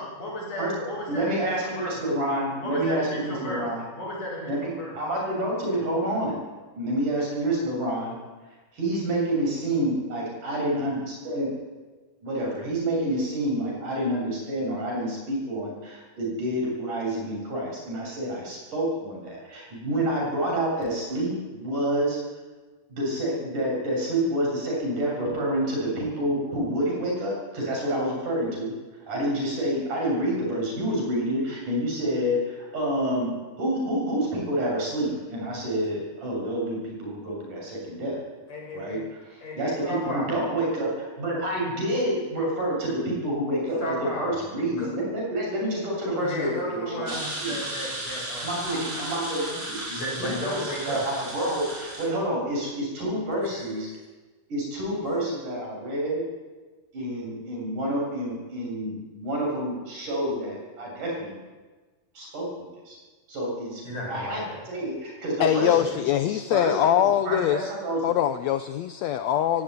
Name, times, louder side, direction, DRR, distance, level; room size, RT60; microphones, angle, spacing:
voice 1, 0.0-2.0 2.6-3.7 4.0-4.9 38.5-39.0 39.4-40.4 43.8-44.4 44.8-44.9 46.2-48.9 49.9-51.1 53.5-53.6 55.0-55.1 63.8-64.6 65.7-65.8, equal, 50° left, -4 dB, 9.3 m, -34 dB
voice 2, 1.1-3.8 4.5-6.4 6.8-8.2 8.7-11.5 12.2-22.2 22.9-28.7 29.1-38.2 38.7-47.5 48.4-53.9 54.5-56.3 56.9-61.4 62.2-63.0 63.3-63.8 64.1-65.8 66.2-66.8 67.2-68.0, right 1 dB, 70° right, -2 dB, 8.7 m, -28 dB
sound 1, 47.1-52.0, right 1 dB, 30° right, 6.3 m, -35 dB
voice 3, 65.4-67.7 68.0-69.6, left 11 dB, 75° left, 10 dB, 1.8 m, -23 dB
17.5 x 16.5 x 9.5 m, 1.3 s
omnidirectional pair, 3.7 m